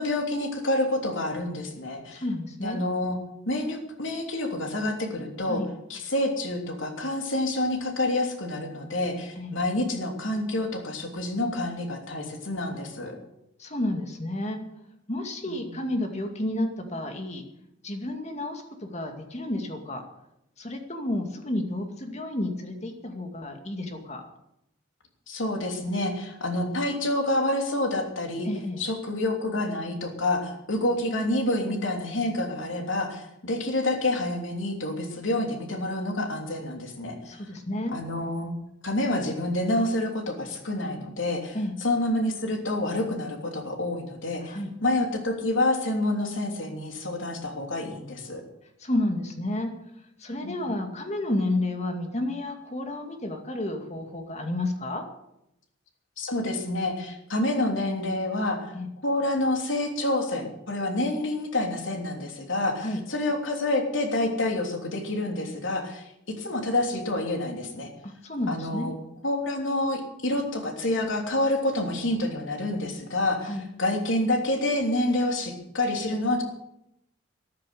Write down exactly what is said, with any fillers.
病気にかかることがあるんですね。そうなんですで、あね。の、免疫免疫力が下がってくると、はい。寄生虫とか感染症にかかりやすくなるので、え毎日の環境とか食事の管理が大切なんです。そうなんですね。もし亀が病気になった場合、自分で治すことができるんでしょうか？それともすぐに動物病院に連れて行った方がいいでしょうか？そうですね。あの、体調が悪そうだったり、ええ。食欲がないとか、動きが鈍いみたいな変化があれば、できるだけ早めに動物病院で見てもらうのが安全なんですね。そうですね。あの、亀は自分で治せることが少ないので、ええ。そのままにすると悪くなることが多いので、はい。迷った時は専門の先生に相談した方がいいんです。そうなんですね。それでは亀の年齢は見た目や甲羅を見てわかる方法がありますか？そうですね。亀の年齢は、ええ。甲羅の成長線、これは年輪みたいな線なんですが、はい。それを数えて大体予測できるんですが、いつも正しいとは言えないんですね。あ、そうなんですね。あの、甲羅の色とか艶が変わることもヒントにはなるんですが、はい。外見だけで年齢をしっかり知るのは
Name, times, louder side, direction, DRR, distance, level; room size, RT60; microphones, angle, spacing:
voice 1, 0.0-2.2 2.6-3.2 3.5-5.6 5.9-13.1 15.5-15.7 25.3-28.5 28.8-37.4 37.9-38.5 38.8-48.4 50.4-50.8 56.2-58.7 59.0-67.9 68.5-68.9 69.2-76.4, left 1 dB, 75° left, 3 dB, 3.2 m, -28 dB
voice 2, 2.2-2.8 5.5-5.7 9.4-9.6 13.6-14.6 15.1-17.5 17.8-20.0 20.6-24.2 28.5-28.8 37.2-37.9 41.5-41.7 44.5-44.7 48.8-49.7 50.2-55.1 58.7-58.9 62.8-63.0 68.0-68.9 73.4-73.6, left 1 dB, 35° left, 5 dB, 2.3 m, -31 dB
13.5 x 10.5 x 7.7 m, 0.82 s
head